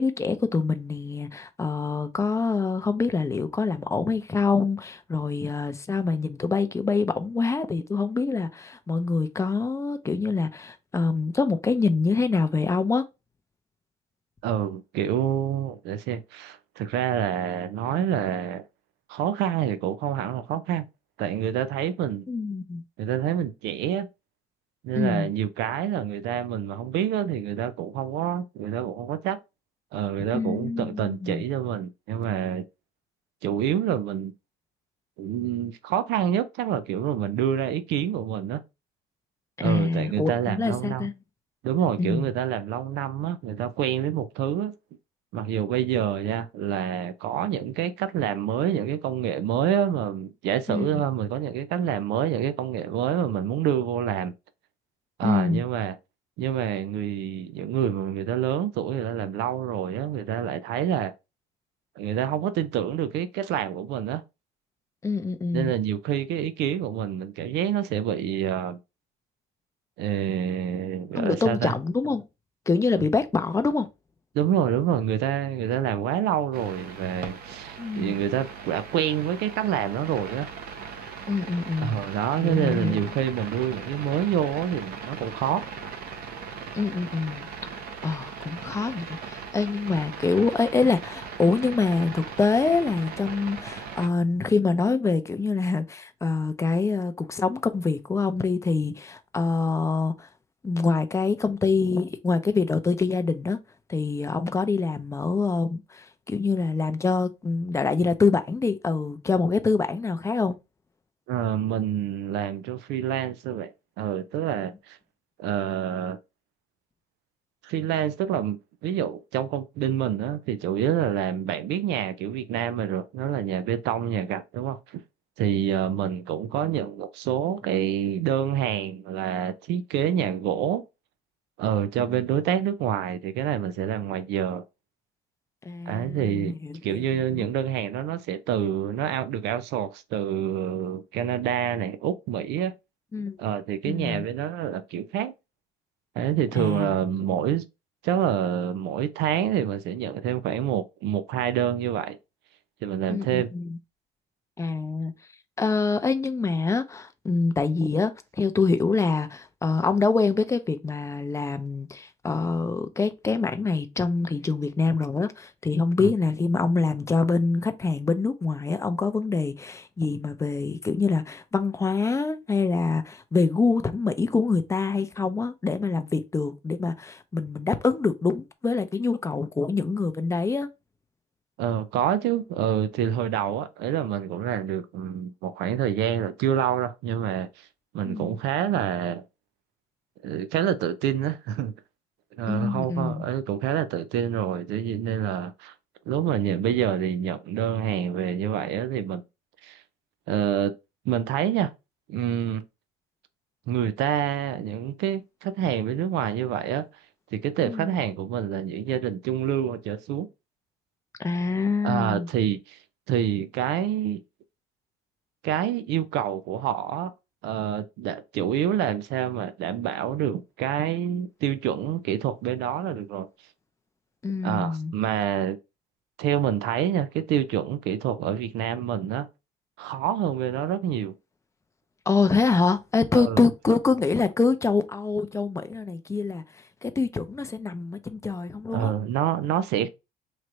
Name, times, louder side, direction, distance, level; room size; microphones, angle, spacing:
voice 1, 0.0-13.0 22.3-22.8 25.0-25.3 30.3-31.4 39.6-41.1 42.0-42.3 50.7-51.0 55.2-55.6 65.0-65.7 71.1-72.2 72.7-73.9 77.8-78.2 81.3-82.0 82.4-83.1 86.7-87.5 88.0-100.3 100.6-103.6 103.9-110.6 132.0-132.1 135.6-137.0 137.3-137.5 143.1-143.4 143.8-144.2 146.6-146.9 147.2-147.3 153.1-153.8 154.6-155.1 155.6-180.7 188.1-188.4 192.5-193.2 207.6-207.9 211.2-212.3 224.2-224.9 232.1-236.4 236.8-238.9, left 4 dB, 15° left, 0.5 m, -25 dB
voice 2, 14.4-18.6 19.1-20.8 21.2-22.3 23.0-24.1 24.8-29.4 29.9-32.6 33.4-34.3 35.2-38.6 39.6-41.1 41.6-44.7 45.3-54.3 55.2-56.0 56.4-61.1 62.0-64.2 65.5-68.8 70.0-71.8 72.9-73.0 74.3-80.5 81.8-85.6 111.3-113.7 114.0-115.0 115.4-116.2 117.6-125.0 125.4-130.8 131.6-134.6 135.9-136.5 136.8-142.7 143.4-145.3 146.2-147.6 148.0-152.2 152.8-153.5 166.0-166.1 181.6-187.7 187.9-189.2 190.2-191.7 192.4-195.7 196.1-199.2 199.6-199.8 200.3-200.7 201.1-201.7 202.1-202.6 203.7-206.8 207.3-210.3 211.8-212.8 213.1-214.2 215.4-217.1 217.4-223.3 224.4-225.6 226.2-229.3 229.8-231.1 233.1-233.4 238.7-239.9, right 10 dB, 85° right, 0.5 m, -27 dB
sound 1, 76.5-94.1, right 6 dB, 60° right, 0.9 m, -39 dB
3.2 x 2.5 x 4.2 m
cardioid pair, 110°, 17 cm